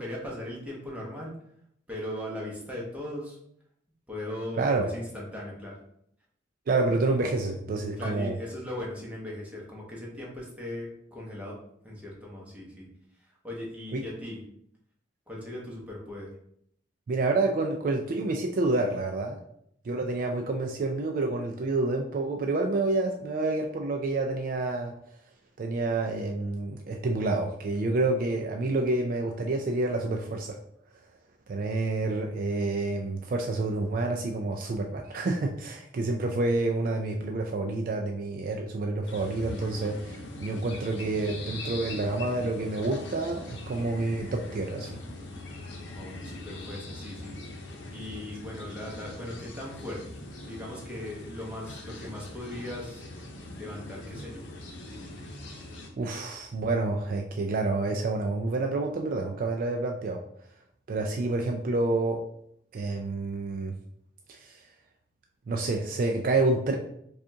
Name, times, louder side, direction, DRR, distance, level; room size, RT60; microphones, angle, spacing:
voice 1, 0.0-1.3 1.9-3.4 4.1-5.7 8.0-11.6 11.8-12.9 13.2-14.4 15.3-16.3 45.9-47.4 47.9-53.0 53.6-54.5, left 1 dB, 10° right, -4 dB, 1.0 m, -38 dB
voice 2, 4.6-4.9 6.7-8.4 13.9-14.0 17.1-19.4 19.8-24.9 25.6-30.6 31.5-45.0 56.0-60.2 60.9-62.2 62.7-63.8 64.3-64.6 65.5-66.8, right 2 dB, 50° right, 3 dB, 0.3 m, -28 dB
sound 1, 39.1-55.9, left 2 dB, 90° left, 0.7 m, -42 dB
5.0 x 2.4 x 2.7 m, 0.71 s
head